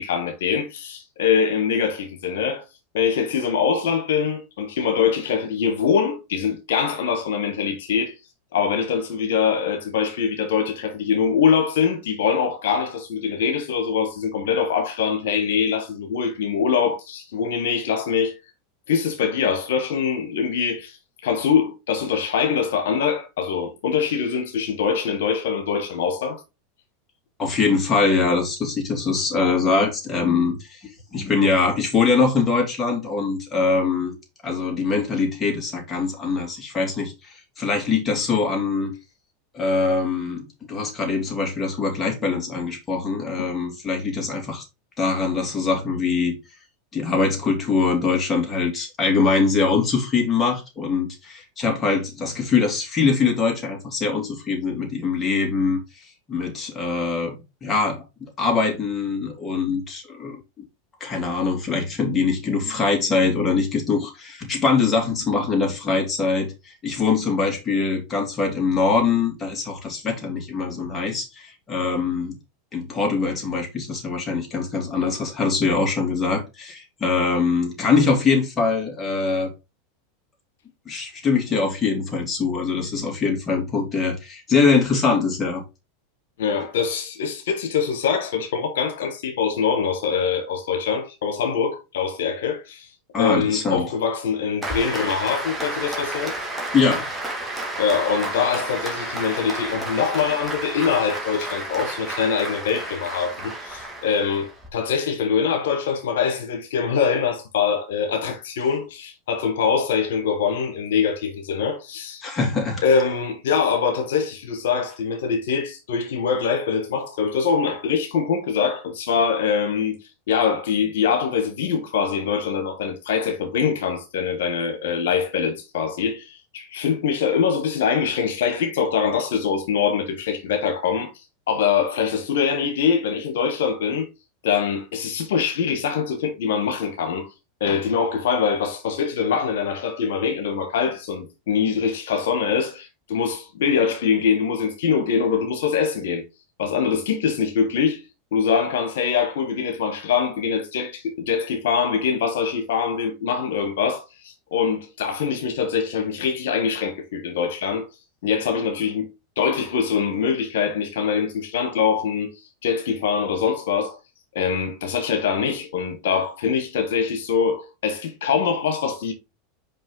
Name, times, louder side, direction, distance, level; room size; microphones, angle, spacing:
voice 1, 0.0-2.6 2.9-8.1 8.5-18.4 18.9-21.0 21.2-26.4 86.4-92.9 93.2-96.3 97.8-112.2 112.8-120.0 120.3-131.1 131.5-134.1 134.4-137.3 137.6-146.2 146.6-148.0 148.3-157.9 158.2-159.1 159.4-162.3 162.6-164.0 164.3-169.1, left 6 dB, 80° left, 1.2 m, -23 dB
voice 2, 27.4-34.2 34.4-38.9 39.5-44.6 45.0-46.4 46.9-60.4 61.0-72.4 72.7-79.5 80.8-85.6 93.1-93.8 96.7-97.0 112.2-112.8, left 4 dB, 25° left, 3.1 m, -23 dB
Applause, 94.6-104.7, right 1 dB, 10° right, 2.4 m, -31 dB
5.3 x 5.1 x 3.9 m
supercardioid pair, 120°, 0 cm